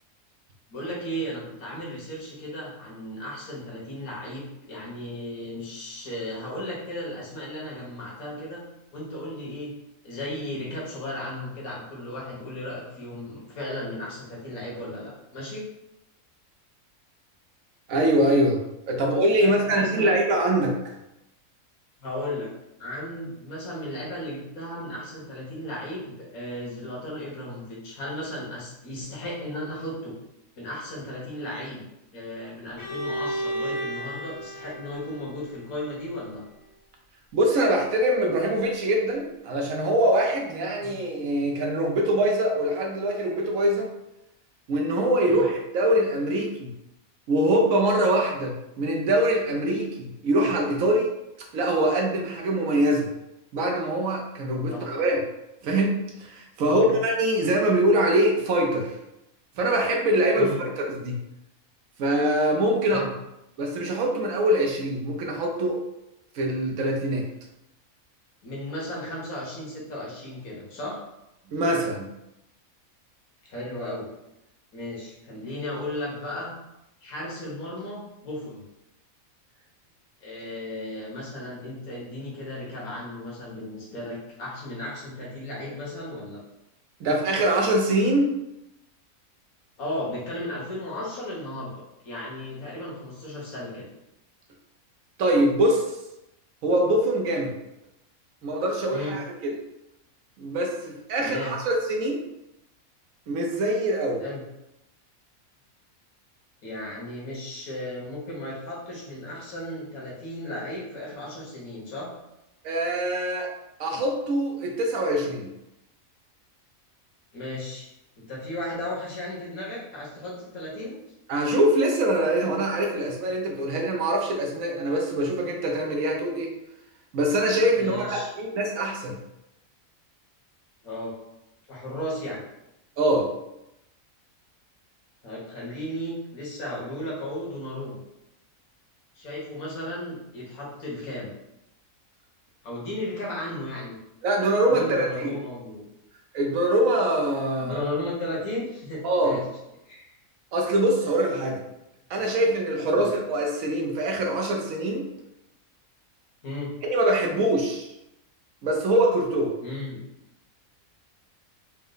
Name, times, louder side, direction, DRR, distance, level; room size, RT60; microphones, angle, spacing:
voice 1, 0.7-8.6 8.9-9.7 10.0-15.6 19.0-19.1 19.4-20.2 22.0-22.5 22.8-30.2 30.6-31.8 32.1-36.4 40.8-40.9 45.2-45.5 54.7-54.8 56.6-56.9 60.4-60.6 62.9-63.1 68.4-71.0 73.4-74.1 74.7-76.5 77.0-78.6 80.2-86.4 89.8-93.9 98.9-99.2 101.2-101.5 104.2-104.4 106.6-112.1 117.3-117.9 118.2-121.0 127.7-128.3 130.8-131.2 131.7-132.4 135.2-138.0 139.1-141.3 142.6-144.0 144.7-145.8 147.6-149.4 149.8-150.1 152.9-153.1 156.4-156.7 159.6-160.0, left 1 dB, 80° left, -4 dB, 1.6 m, -35 dB
voice 2, 17.9-18.6 18.9-20.8 37.3-43.9 44.7-46.7 47.3-51.1 51.5-53.1 53.5-55.2 55.6-58.9 59.6-61.2 62.0-63.0 63.6-65.8 66.3-67.2 71.5-72.1 87.0-88.4 95.2-95.9 96.6-97.5 98.4-99.5 100.4-102.2 103.3-104.2 112.6-113.5 113.8-115.5 121.3-126.5 127.1-129.2 133.0-133.3 144.2-145.4 146.3-147.8 149.0-149.3 150.5-151.6 152.1-155.1 156.9-157.9 158.6-159.5, right 1 dB, 75° right, 1 dB, 1.1 m, -23 dB
Bowed string instrument, 32.8-36.6, right 1 dB, 20° left, 0.5 m, -34 dB
4.3 x 2.0 x 3.8 m, 0.88 s
omnidirectional pair, 1.5 m